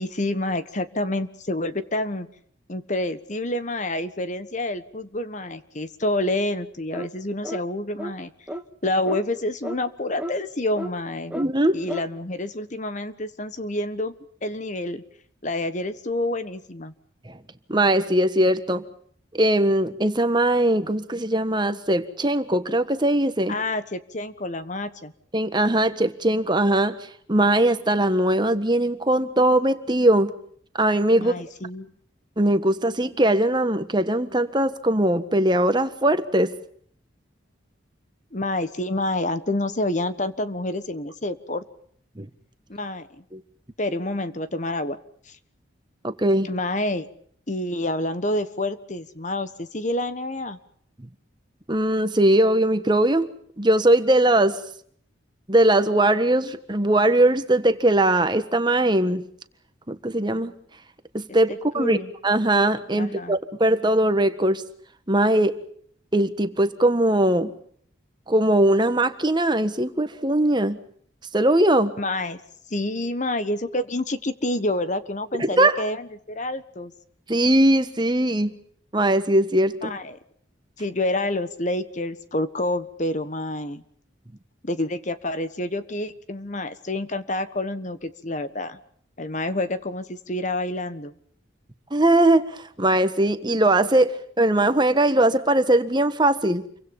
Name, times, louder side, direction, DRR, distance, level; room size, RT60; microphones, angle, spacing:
voice 1, 0.0-2.3 2.7-8.3 8.8-11.4 11.7-14.1 14.4-15.0 15.4-16.9 23.5-25.1 31.1-31.9 38.3-41.6 42.7-43.1 43.8-45.0 45.3-45.4 46.4-47.1 47.5-50.6 61.5-62.1 63.0-63.4 72.0-72.4 72.7-76.9 79.8-80.2 80.8-83.8 84.6-88.8 89.2-91.1, left 1 dB, 40° left, 12 dB, 1.3 m, -28 dB
sound 1, 6.9-7.2 7.4-7.6 8.0-8.2 8.5-8.7 9.1-9.2 9.6-9.8 10.2-10.4 10.8-10.9 11.3-11.5 11.9-12.1, right 1 dB, 5° right, 1.3 m, -32 dB
voice 2, 11.3-11.8 17.2-17.3 17.7-18.8 19.3-23.6 25.3-27.0 27.3-30.3 30.8-31.3 32.4-36.5 42.2-42.3 43.3-43.4 46.0-46.5 51.7-53.3 53.6-54.6 55.5-59.2 59.9-60.5 61.1-62.0 62.2-64.6 65.1-65.6 66.1-67.5 68.3-70.8 71.3-71.9 75.4-75.8 77.3-78.5 78.9-79.9 91.9-92.5 92.8-96.6, right 1 dB, 20° right, 10 dB, 1.5 m, -20 dB
28.5 x 24.0 x 5.5 m, 0.62 s
head